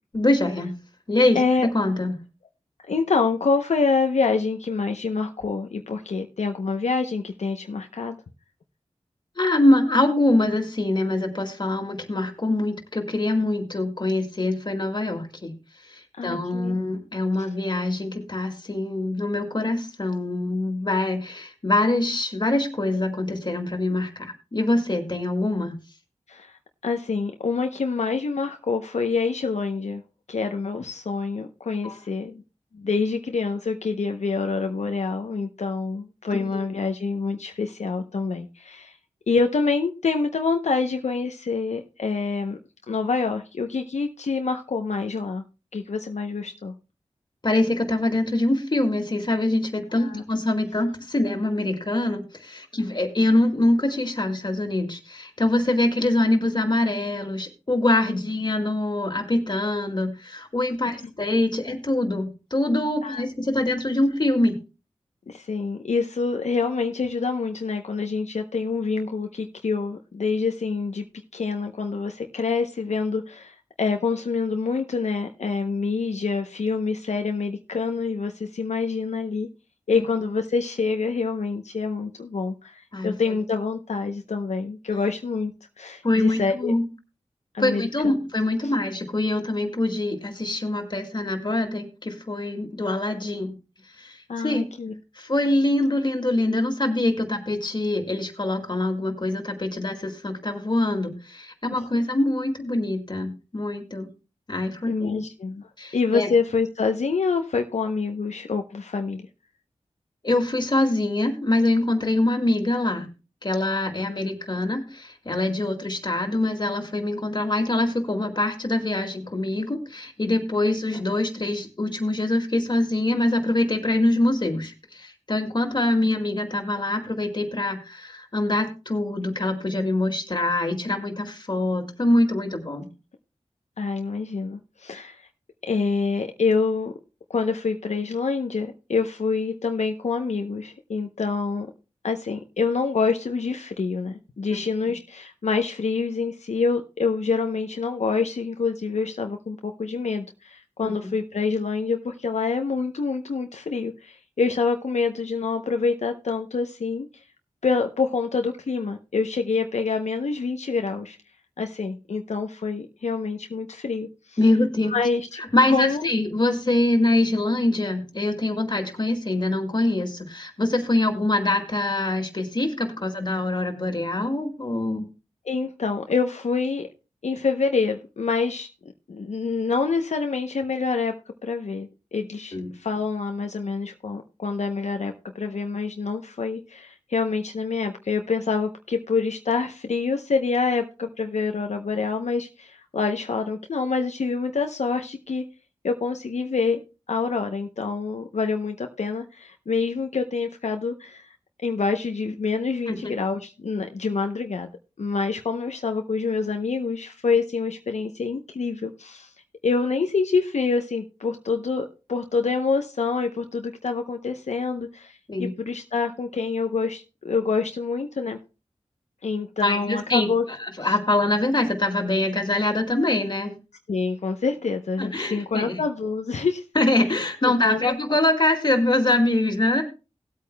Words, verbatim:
Tudo jóia. E aí, o que você Eh, conta? então, qual foi a viagem que mais te marcou e por quê? Tem alguma viagem que tenha te marcado? Ah, ma algumas, assim, né, mas eu posso falar uma que marcou muito, porque eu queria muito conhecer, foi Nova York. Ai, que lindo. Então, é uma viagem que tá, assim, no meu coração. Vai várias várias coisas aconteceram para me marcar. E você, tem alguma? Assim, uma que mais me marcou foi a Islândia, que era o meu sonho conhecer. Desde criança eu queria ver a aurora boreal, então foi uma Uhum. viagem muito especial também. E eu também tenho muita vontade de conhecer, eh, Nova York. O que que te marcou mais lá? O que que você mais gostou? Parecia que eu estava dentro de um filme, assim, sabe, a gente vê tanto Ah, consome tanto cinema americano, que eh, eu nun nunca tinha estado nos Estados Unidos. Então você vê aqueles ônibus amarelos, o guardinha no apitando, o Empire State, é tudo, tudo parece que você está dentro de um filme. sim, isso realmente ajuda muito, né, quando a gente já tem um vínculo que criou desde, assim, de pequena, quando você cresce vendo, eh, consumindo muito, né, eh, mídia, filme, série americana e você se imagina ali, e aí quando você chega realmente é muito bom. Ai, Eu tenho foi muita vontade também, que eu gosto muito foi de muito série foi americana. muito foi muito mágico, e eu também pude assistir uma peça na Broadway, que foi do Aladdin. Ai, Sim, que lindo. foi lindo, lindo, lindo. Eu não sabia que o tapete eles colocam lá alguma coisa, o tapete dá a sensação que estava voando. É uma coisa muito bonita, muito. Ai, foi Imagino. E é, você foi sozinha ou foi com amigos ou com família? eu fui sozinha, mas eu encontrei uma amiga lá, que ela é americana, ela é de outro estado, mas ela foi me encontrar lá, então ela ficou uma parte da viagem comigo, e depois os dois, três últimos dias eu fiquei sozinha, mas aproveitei para ir nos museus. Então, enquanto a minha amiga estava lá, aproveitei para andar tudo que ela podia me mostrar e tirar muita foto, foi muito, muito bom. Ah, imagino. Eh, eu quando eu fui pra Islândia, eu fui também com amigos, então, assim, eu não gosto de frio, né, destinos mais frios em si eu eu geralmente não gosto e inclusive eu estava com um pouco de medo quando Uhum. fui pra Islândia, porque lá é muito, muito, muito frio. Eu estava com medo de não aproveitar tanto assim, pela por conta do clima. Eu cheguei a pegar menos vinte graus, assim, então foi realmente muito frio. Meu Deus. Mas Mas, como assim, você na Islândia, eu tenho vontade de conhecer, ainda não conheço. Você foi em alguma data específica por causa da aurora boreal ou então, eu fui em fevereiro, mas n não necessariamente é a melhor época para ver. Eles hum, falam lá mais ou menos quan quando é a melhor época para ver, mas não foi realmente na minha época. Eu pensava que por estar frio seria a época para ver a aurora boreal, mas lá eles falaram que não, mas eu tive muita sorte que eu consegui ver a aurora, então valeu muito a pena, mesmo que eu tenha ficado embaixo de menos vinte graus na de madrugada. Mas como eu estava com os meus amigos, foi, assim, uma experiência incrível. Eu nem senti frio, assim, por todo por toda a emoção e por tudo que estava acontecendo, e sim. por estar com quem eu gosto eu gosto muito, né, Mas então assim, acabou que a a falando a verdade, você estava bem agasalhada também, né? sim, com certeza, cinquenta blusas É, e não dá para eu colocar assim os meus amigos, né?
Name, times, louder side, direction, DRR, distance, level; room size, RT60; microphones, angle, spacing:
voice 1, 0.1-0.7 1.1-1.4 1.7-2.1 9.4-15.5 15.9-25.8 31.8-32.0 36.3-36.6 47.4-64.6 79.9-80.0 82.9-83.3 86.0-86.8 87.6-93.6 94.0-94.7 95.2-104.1 104.5-105.2 105.8-106.3 110.2-113.1 113.4-132.9 144.5-144.6 150.8-151.1 164.4-164.9 165.4-175.0 182.5-182.7 202.9-203.1 215.3-215.5 219.6-220.3 220.6-223.5 225.0-225.8 226.8-229.8, left 2 dB, 40° left, 4 dB, 2.0 m, -24 dB
voice 2, 1.3-1.7 2.9-8.2 16.2-16.8 26.3-30.0 30.3-32.4 32.7-39.0 39.3-42.6 42.9-45.4 45.7-46.7 49.9-50.2 63.0-63.2 65.3-71.0 71.3-79.5 79.9-85.5 85.8-86.7 87.5-87.8 94.3-94.9 101.8-101.9 104.9-105.7 105.9-109.3 133.8-135.3 135.7-136.9 137.3-141.7 142.0-157.1 157.6-161.2 161.6-164.4 164.9-166.1 175.5-176.9 177.2-178.7 179.1-181.1 181.4-195.4 195.8-196.8 197.1-201.3 201.6-204.7 205.0-209.3 209.6-218.4 219.2-220.4 223.9-226.6 227.4-227.8, left 4 dB, 80° left, 5 dB, 0.8 m, -26 dB
18.5 x 8.5 x 2.2 m, 0.30 s
wide cardioid pair, 65°, 12 cm